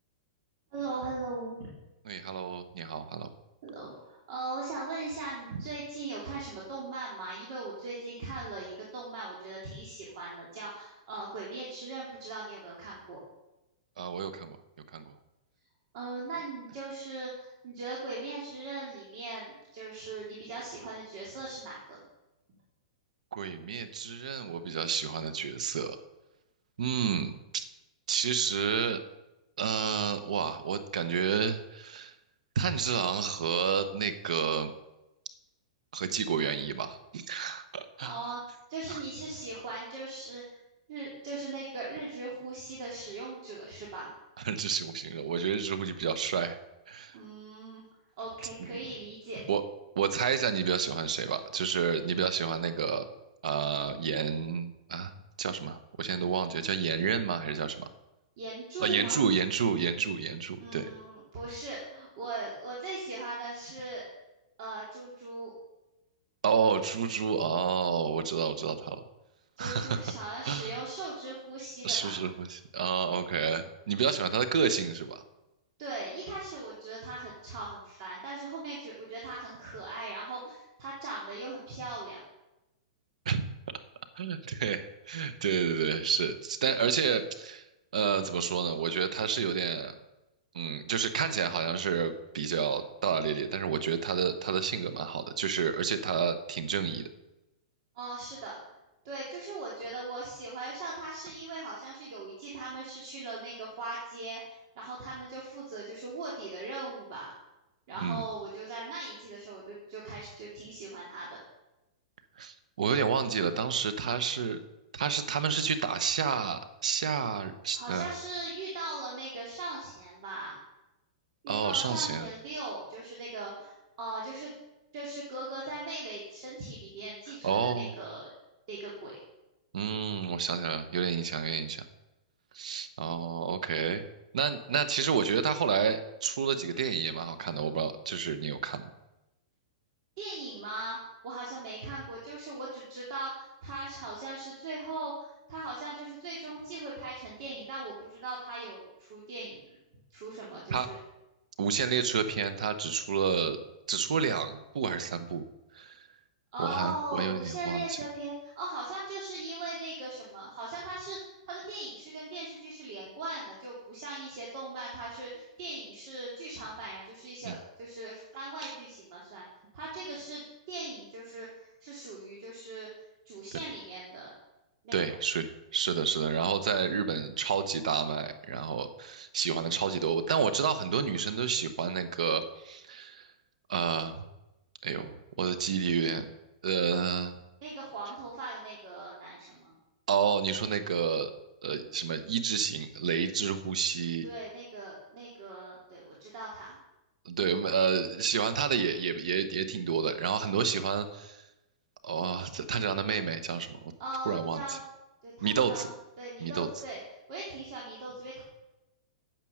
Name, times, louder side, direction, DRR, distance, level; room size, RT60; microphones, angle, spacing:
voice 1, 0.7-1.7 3.6-13.2 15.9-22.0 38.0-38.4 38.7-40.4 40.9-44.1 47.1-47.8 48.2-49.4 51.9-52.2 58.4-59.3 60.6-64.1 64.6-65.5 69.6-72.1 75.8-82.2 97.9-98.5 99.0-107.3 107.9-111.4 117.7-120.6 121.4-124.5 124.9-128.2 128.7-129.2 140.2-149.8 150.1-151.0 156.5-161.2 161.5-169.4 169.7-172.9 173.2-174.3 174.8-175.2 187.6-189.8 194.2-196.8 204.0-204.8 205.2-205.9 206.2-207.0 207.3-208.4, right 3 dB, 45° right, -4 dB, 2.8 m, -39 dB
voice 2, 2.1-3.3 5.5-5.6 14.0-14.6 14.9-15.1 23.3-26.0 26.8-27.6 28.1-29.0 29.6-32.1 32.5-34.7 35.9-38.1 38.9-39.0 44.4-46.6 46.9-47.2 48.6-48.7 49.5-49.6 49.9-53.1 53.4-55.1 55.4-57.8 58.8-60.9 66.4-69.0 69.6-70.0 70.4-70.7 71.8-75.2 83.2-83.4 84.2-87.6 87.9-89.9 90.5-97.0 108.0-108.2 112.4-114.6 114.9-118.2 121.5-122.3 127.4-127.9 129.7-131.8 132.5-134.0 134.3-138.9 150.7-150.9 151.6-153.6 153.9-155.4 155.7-156.0 156.6-158.0 167.4-167.6 168.6-168.7 174.9-183.3 183.7-184.2 184.8-186.2 186.6-187.3 190.1-191.3 191.6-194.2 197.2-201.4 202.0-203.9 204.3-204.8 205.4-205.9 206.4-206.7, right 7 dB, 90° right, 11 dB, 1.0 m, -30 dB
9.1 x 8.5 x 6.4 m, 0.97 s
supercardioid pair, 165°, 4 cm